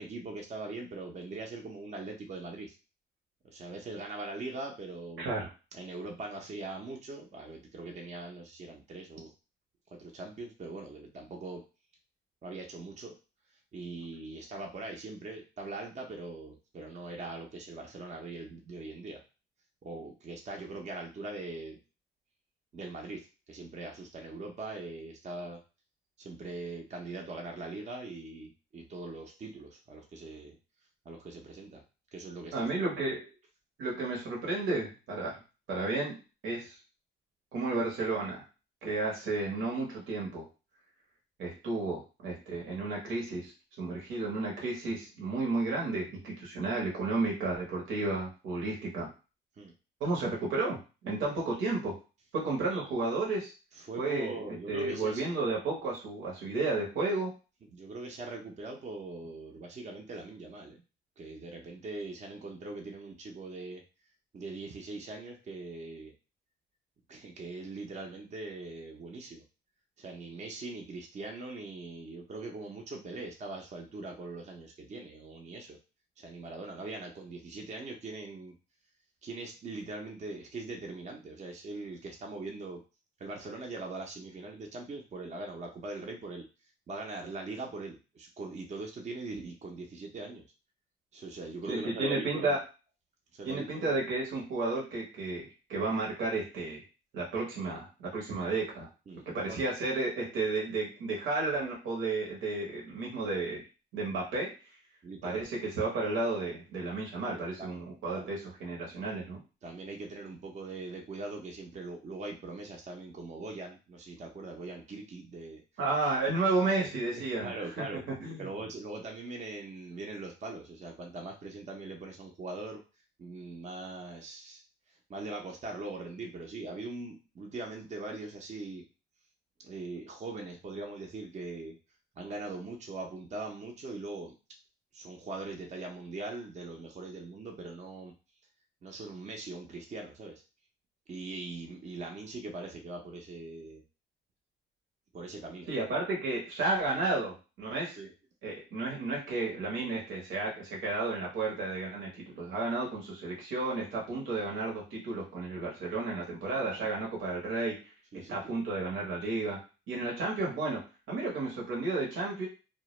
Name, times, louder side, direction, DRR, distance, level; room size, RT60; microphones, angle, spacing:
voice 1, 0.0-2.8 3.4-5.3 5.7-9.3 9.9-11.6 12.4-13.1 13.7-19.2 19.8-21.8 22.7-25.6 26.2-30.5 31.1-31.8 32.1-33.1 49.6-49.7 52.6-52.9 53.7-55.2 57.7-60.8 61.2-63.8 64.3-66.1 67.1-69.4 70.0-75.8 76.2-78.5 79.2-82.8 83.2-86.4 86.9-90.4 91.1-92.6 93.3-94.0 99.1-99.6 105.0-105.4 107.1-107.8 108.1-108.3 109.6-115.6 117.1-118.0 118.4-122.8 123.2-124.6 124.9-128.8 129.6-131.7 132.2-134.3 134.9-138.1 138.8-140.4 141.1-143.8 145.1-145.7 148.0-148.1 158.1-158.5, right 3 dB, 35° right, 1 dB, 0.5 m, -41 dB
voice 2, 5.2-5.5 32.5-33.2 33.8-35.4 35.7-36.1 36.4-36.8 37.5-38.4 38.8-40.4 41.4-43.5 43.8-49.1 50.0-50.8 51.0-52.0 52.3-53.5 54.0-54.4 54.7-57.3 91.7-92.6 93.4-96.8 97.1-98.9 99.3-103.6 103.9-104.5 105.2-109.4 115.8-117.5 118.2-118.5 145.7-148.0 148.4-157.8 158.3-159.6 159.9-160.8 161.1-162.5, right 3 dB, 80° right, -2 dB, 0.8 m, -32 dB
2.2 x 2.0 x 3.0 m, 0.32 s
cardioid pair, 90°, 20 cm